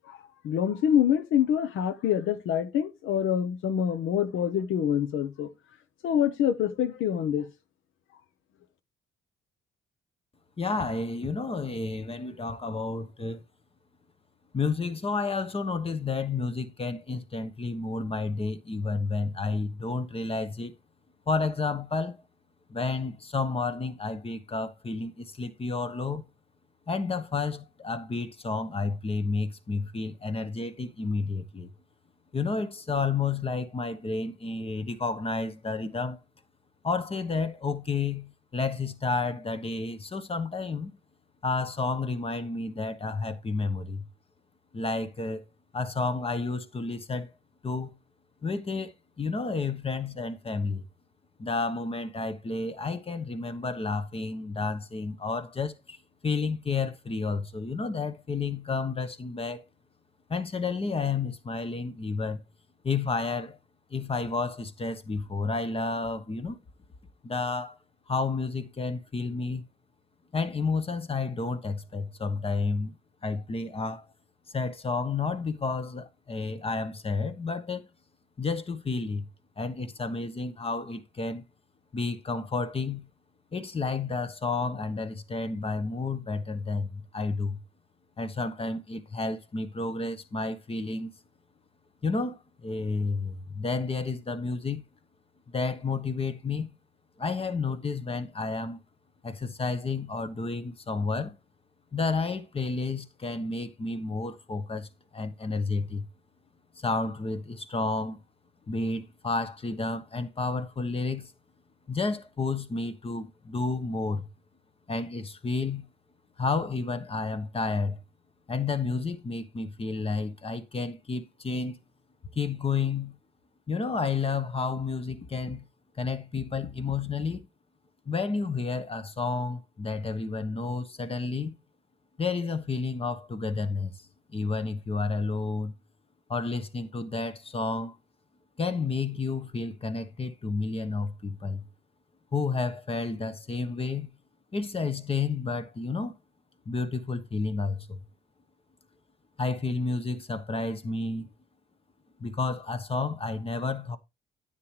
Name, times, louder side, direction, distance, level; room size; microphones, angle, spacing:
voice 1, 0.4-5.5 6.0-7.5, left 9 dB, 80° left, 0.9 m, -26 dB
voice 2, 10.6-13.4 14.5-20.7 21.3-22.2 22.7-26.2 26.9-31.7 32.3-36.2 36.8-40.9 41.4-44.1 44.7-45.4 45.7-47.3 47.6-47.9 48.4-50.8 51.4-56.0 56.2-59.6 60.3-62.4 62.8-63.6 63.9-66.6 67.2-67.8 68.1-69.6 70.3-72.9 73.2-74.1 74.5-77.8 78.4-79.3 79.6-81.4 81.9-83.1 83.5-87.6 88.2-91.1 92.0-94.9 95.5-96.7 97.2-98.8 99.2-101.3 101.9-106.0 106.8-108.2 108.7-111.3 111.9-114.3 114.9-115.9 116.4-118.0 118.5-121.8 122.3-123.2 123.7-125.7 126.0-127.4 128.1-131.5 132.2-133.9 134.3-135.7 136.3-138.0 138.6-141.7 142.3-144.1 144.5-146.1 146.7-148.0 149.4-151.3 152.2-154.0, left 4 dB, 30° left, 1.1 m, -31 dB
9.7 x 7.5 x 3.2 m
cardioid pair, 90°, 20 cm